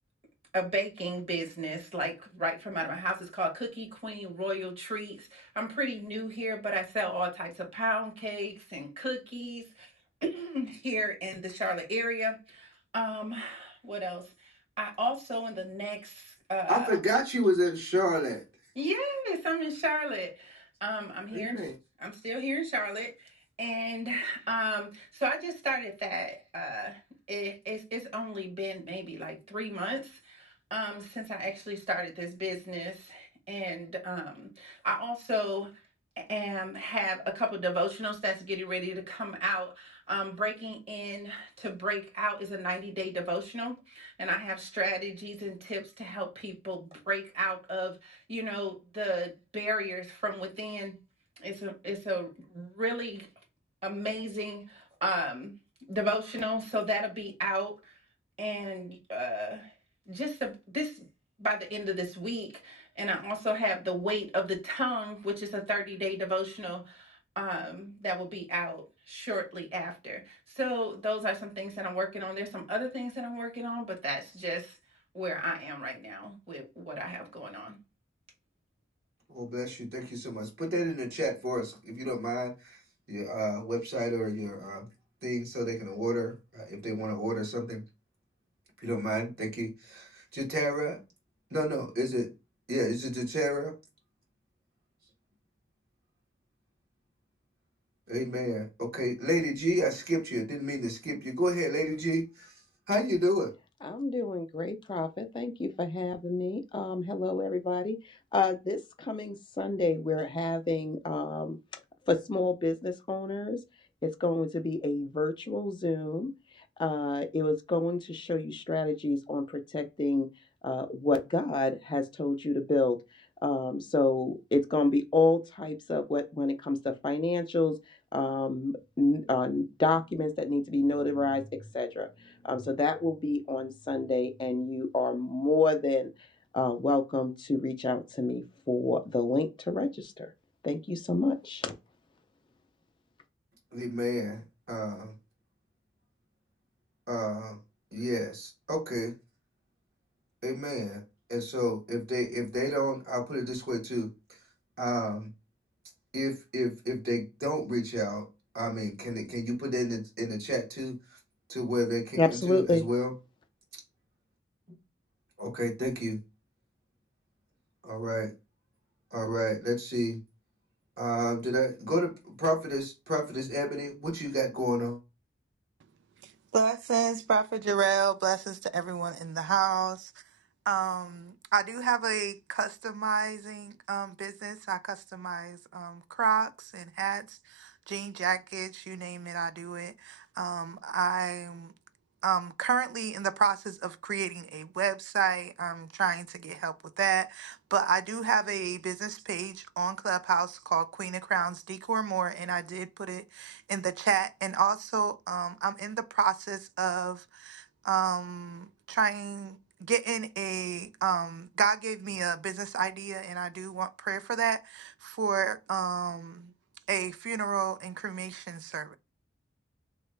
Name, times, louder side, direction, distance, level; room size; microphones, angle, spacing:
voice 1, 0.5-9.9 10.2-14.5 14.8-17.0 18.7-21.7 22.0-23.1 23.6-27.0 27.3-35.7 36.2-51.0 51.4-53.3 53.8-55.5 55.9-57.9 58.4-59.7 60.1-61.1 61.4-74.8 75.1-77.8, equal, 35° right, 1.1 m, -34 dB
voice 2, 16.7-18.4 21.3-21.7 79.3-82.8 83.1-84.9 85.2-87.8 88.8-91.0 91.5-92.3 92.7-93.7 98.1-102.5 102.9-103.5 143.7-145.1 147.1-147.6 147.9-149.1 150.4-151.0 151.3-154.1 154.8-155.3 156.1-158.2 158.5-161.0 161.5-163.1 164.7-164.8 165.4-166.2 167.8-168.3 169.1-170.2 171.0-175.0, equal, 60° right, 1.3 m, -31 dB
voice 3, 103.8-108.0 108.3-111.6 112.1-113.6 114.0-116.3 116.8-120.3 120.6-123.0 123.4-127.7 128.1-131.4 131.7-136.1 136.5-140.3 140.6-141.7 162.2-162.8, left 2 dB, 25° left, 0.4 m, -29 dB
voice 4, 176.5-180.1 180.7-191.7 192.2-209.6 209.9-216.5 216.9-219.0, right 7 dB, 85° right, 0.3 m, -30 dB
3.1 x 2.3 x 3.1 m
head